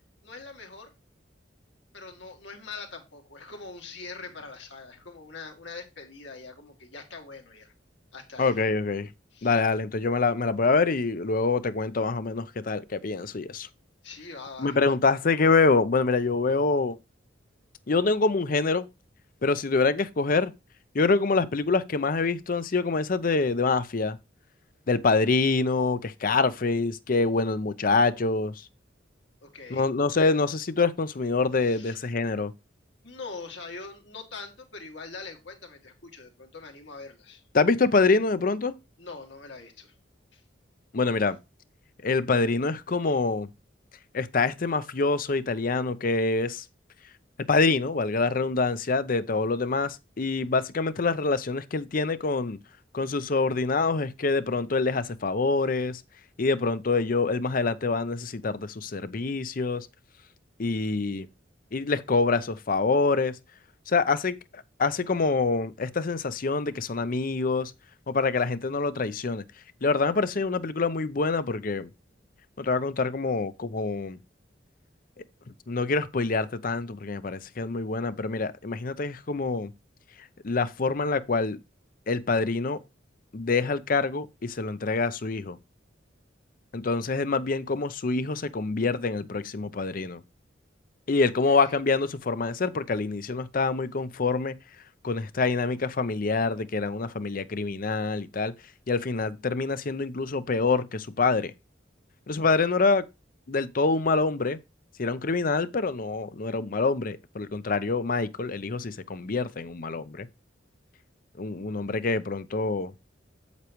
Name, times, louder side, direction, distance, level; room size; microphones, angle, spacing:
voice 1, 0.2-0.9 1.9-7.7 8.1-8.6 9.3-9.6 14.0-14.8 29.4-29.9 30.1-30.3 31.6-32.0 33.0-37.4 39.0-39.9 40.3-40.4 43.0-43.1 91.5-91.7, left 4 dB, 75° left, 2.2 m, -43 dB
voice 2, 8.4-9.1 9.4-13.7 14.6-17.0 17.9-18.8 19.4-20.5 20.9-24.2 24.9-28.5 29.7-32.5 37.5-38.8 40.9-41.4 42.0-43.5 44.1-46.6 47.5-52.6 52.9-56.0 56.4-59.9 60.6-61.3 61.7-63.4 63.9-67.7 68.1-69.4 69.8-71.9 72.6-74.2 75.2-75.3 75.7-79.7 80.4-81.6 82.1-82.8 83.3-85.6 86.7-90.2 91.1-94.6 95.0-98.5 98.9-101.5 102.3-103.0 103.5-104.6 105.0-110.3 111.4-112.9, left 3 dB, 50° left, 0.6 m, -26 dB
8.2 x 8.2 x 3.0 m
head